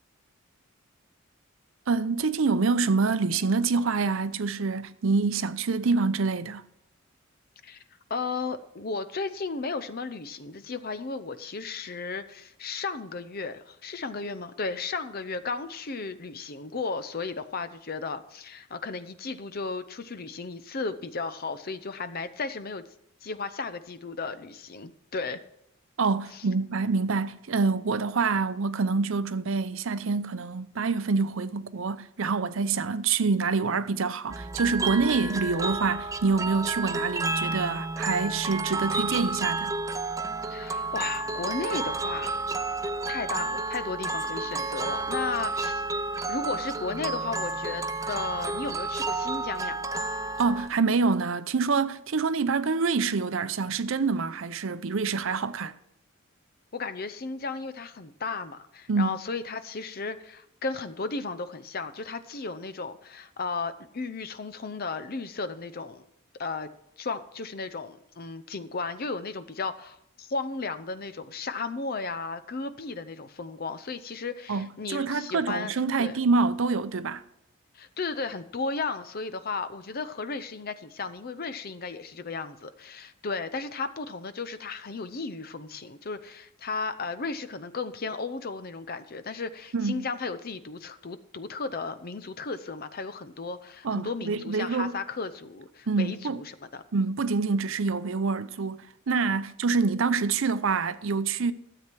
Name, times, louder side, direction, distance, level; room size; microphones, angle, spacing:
voice 1, 1.9-6.7 26.0-39.8 50.4-55.7 58.9-59.1 74.5-77.2 89.7-90.0 93.8-95.0 95.9-96.4 96.9-101.5, right 4 dB, 70° right, 0.6 m, -26 dB
voice 2, 8.1-22.8 23.2-25.4 26.3-26.4 40.5-42.4 43.1-45.9 46.3-49.8 56.7-66.0 66.4-66.7 67.0-75.7 76.0-76.2 77.7-96.8, left 4 dB, 45° left, 0.6 m, -34 dB
sound 1, 34.3-50.7, right 3 dB, 15° right, 0.4 m, -31 dB
13.0 x 7.8 x 4.6 m
head